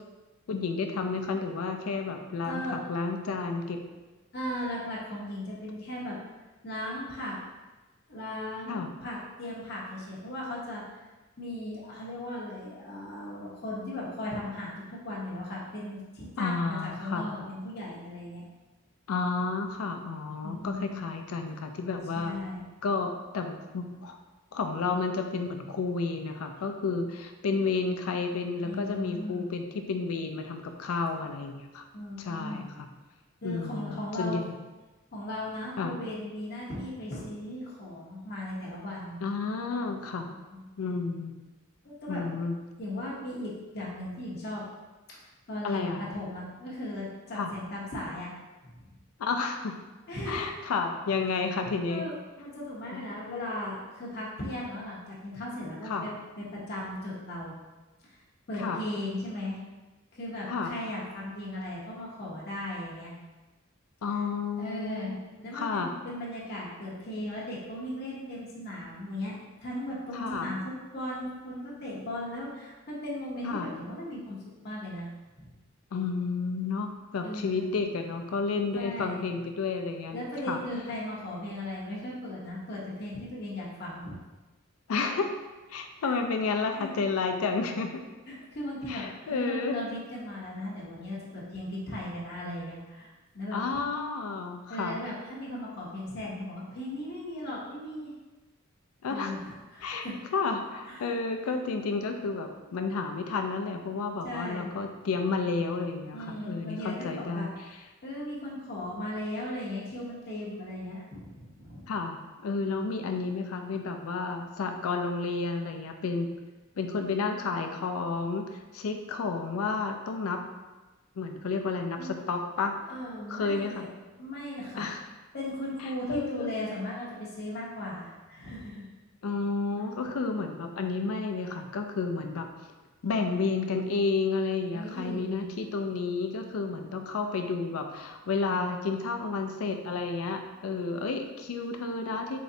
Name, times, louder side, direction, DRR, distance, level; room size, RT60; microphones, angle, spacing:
voice 1, 0.5-3.8 8.7-8.9 16.4-17.3 19.1-22.4 22.8-24.2 24.5-31.9 32.2-32.9 33.4-34.6 35.8-36.0 39.2-40.3 40.8-41.3 42.1-42.5 45.6-46.1 47.4-47.5 49.2-49.7 50.3-52.0 52.9-53.1 55.9-56.1 58.6-58.8 60.5-60.7 64.0-65.2 65.5-65.9 70.1-70.5 73.5-73.7 75.9-80.2 80.5-80.6 84.9-85.3 85.7-88.0 88.9-89.8 93.5-95.0 99.0-99.3 99.8-100.1 100.3-107.5 111.9-116.3 116.8-120.4 121.2-122.7 123.3-123.9 124.8-125.0 126.1-126.5 129.2-132.5 133.0-142.4, left 4 dB, 90° left, 5 dB, 0.4 m, -31 dB
voice 2, 2.5-2.8 4.3-6.2 6.6-7.4 8.1-10.8 11.4-14.8 15.0-18.5 20.4-21.0 22.1-22.7 28.6-29.5 31.9-32.6 33.4-34.4 35.1-39.2 40.5-40.6 41.8-42.2 42.8-44.6 45.1-48.4 48.7-48.8 50.1-50.5 51.4-51.6 51.9-57.5 58.0-58.2 58.5-59.6 60.1-63.2 64.6-69.3 69.6-75.1 77.2-77.7 78.7-79.2 80.1-84.1 86.0-86.2 86.7-87.0 88.3-93.6 94.7-98.1 99.1-100.2 100.9-101.1 104.2-104.7 106.1-107.7 108.0-111.8 112.6-113.0 122.0-122.1 122.6-123.9 124.2-125.0 125.3-128.8 134.7-135.5, left 1 dB, 50° left, -6 dB, 0.7 m, -37 dB
3.8 x 3.1 x 2.6 m, 1.2 s
head